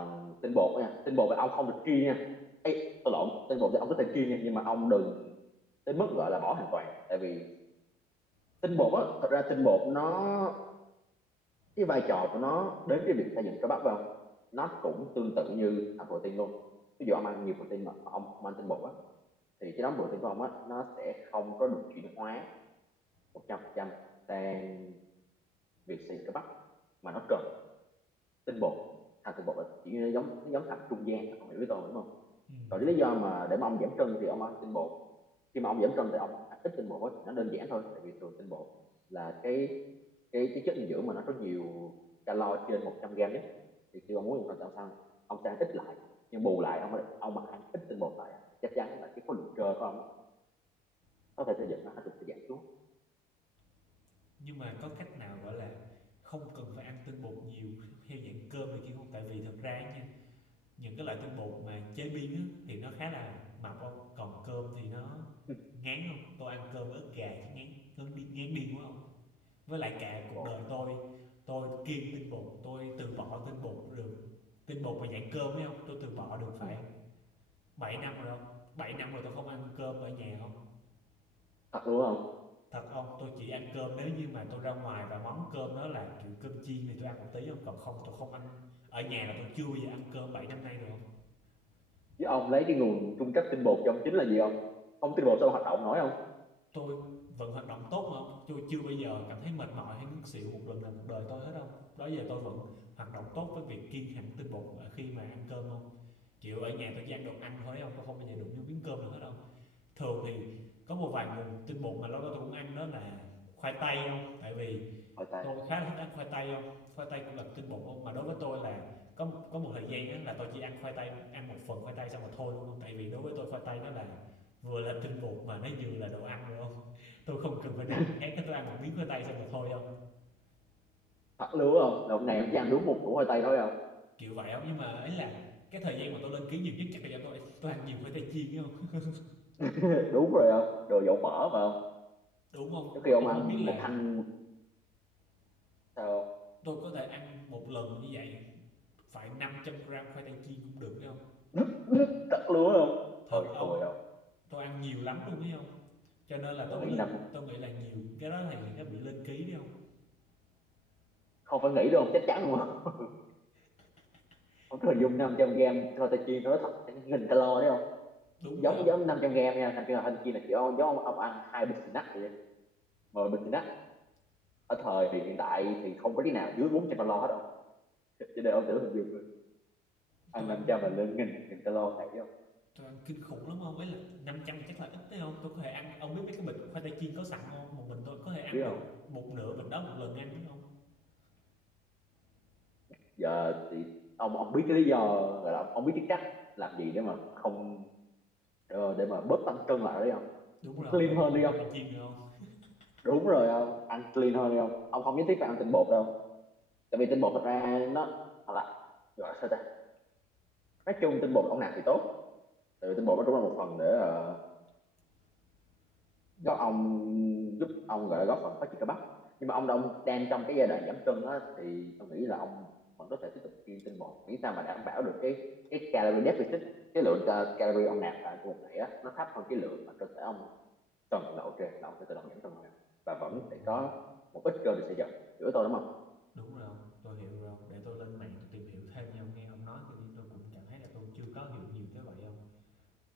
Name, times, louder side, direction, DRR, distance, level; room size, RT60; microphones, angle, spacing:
voice 1, 0.0-2.2 2.6-5.3 5.9-7.5 8.6-10.5 11.8-14.0 14.5-16.5 17.0-18.9 19.6-22.5 23.5-23.9 24.3-25.0 25.9-26.5 27.0-27.5 28.5-28.8 29.2-32.1 32.7-34.9 35.5-36.4 36.6-38.6 39.1-39.7 40.3-41.9 42.3-43.4 44.1-44.9 45.3-45.9 46.3-50.0 51.4-52.6 65.5-65.6 70.4-70.5 76.6-76.8 81.7-82.2 92.2-94.6 95.0-96.1 115.2-115.5 127.9-128.1 131.4-133.7 139.6-141.8 143.0-144.2 146.0-146.2 151.5-153.0 153.3-153.9 156.7-157.2 161.5-163.1 164.7-167.8 168.6-172.3 173.1-173.7 174.7-177.4 178.4-179.2 180.3-182.3 188.5-188.8 193.2-193.9 194.2-196.3 196.6-197.9 198.7-200.2 200.8-201.5 203.0-206.1 206.9-208.1 208.5-208.7 209.2-209.7 210.9-212.1 212.8-214.4 216.4-219.0 219.4-222.7 223.0-223.3 223.7-225.4 225.7-226.6 226.9-230.5 231.1-232.7 233.1-234.0 234.4-235.1 235.4-235.9, equal, 15° left, 3 dB, 2.1 m, -31 dB
voice 2, 32.5-32.8 54.4-55.8 56.2-60.1 60.8-65.3 65.7-69.0 69.7-74.2 74.7-76.9 77.8-78.5 78.7-80.6 82.7-88.6 88.9-91.0 96.7-105.8 106.4-109.6 110.0-113.3 113.6-115.1 115.4-118.9 119.2-124.2 124.6-129.9 134.2-135.5 135.7-139.3 142.5-143.9 146.6-148.4 149.1-151.3 153.3-153.8 154.5-155.7 156.3-159.7 163.6-164.0 164.5-164.8 168.4-168.9 180.4-181.0 182.8-188.8 189.1-190.6 200.6-202.5 202.8-203.1 216.4-216.5 233.3-233.8 236.3-242.4, left 2 dB, 40° left, 3 dB, 7.5 m, -41 dB
27.5 x 22.0 x 5.9 m, 0.92 s
cardioid pair, 110°, 17 cm